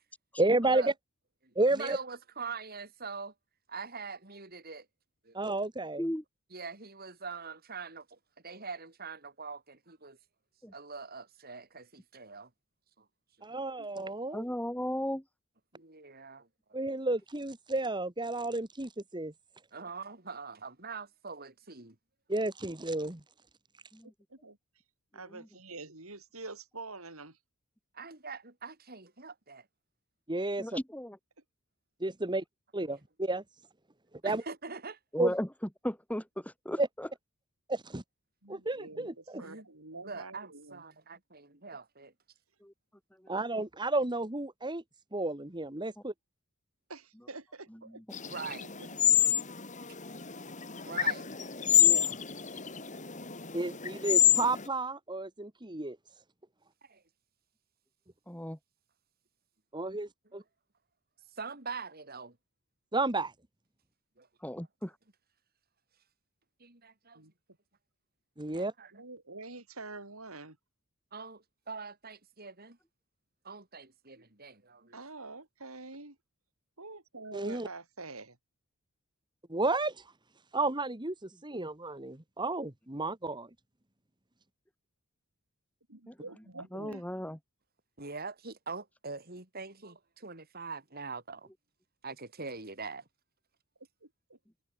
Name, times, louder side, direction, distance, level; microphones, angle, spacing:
voice 1, 0.4-0.9 1.5-2.0 5.3-6.1 13.4-14.5 16.7-19.3 22.3-23.2 30.3-30.8 32.0-32.4 32.7-33.4 34.2-34.4 35.2-35.3 36.8-36.9 37.7-38.0 38.5-39.4 43.3-44.8 45.1-46.1 51.8-52.1 53.5-56.0 59.7-60.4 62.9-63.3 68.4-68.7 77.3-77.7 79.5-80.0 80.5-81.1 81.4-83.5, right 2 dB, 20° right, 1.7 m, -31 dB
voice 2, 1.7-3.3 3.7-4.8 5.2-5.3 6.5-8.2 8.4-10.2 10.7-12.5 13.8-13.9 15.7-16.5 19.7-21.9 27.9-29.6 34.2-35.0 39.3-39.7 40.0-42.1 48.3-48.7 50.7-51.3 56.9-57.0 61.4-62.4 64.2-64.3 64.6-64.7 66.6-67.2 68.5-68.9 71.1-72.8 73.4-75.0 88.0-91.5 92.0-93.0, right 4 dB, 45° right, 4.5 m, -43 dB
voice 3, 14.3-15.2 23.9-24.1 30.6-31.2 35.1-35.5 35.8-36.2 36.7-37.1 42.6-42.7 58.3-58.6 64.4-64.9 86.1-86.2 86.7-87.4, equal, 5° left, 2.3 m, -35 dB
voice 4, 24.0-24.6 25.1-27.4 38.4-40.8 46.9-48.0 48.5-48.9 67.1-67.3 69.0-70.6 74.9-76.2 76.8-78.4 85.9-87.0 94.0-94.4, right 3 dB, 75° right, 5.8 m, -46 dB
sound 1, 48.1-54.6, left 10 dB, 35° left, 3.7 m, -28 dB
head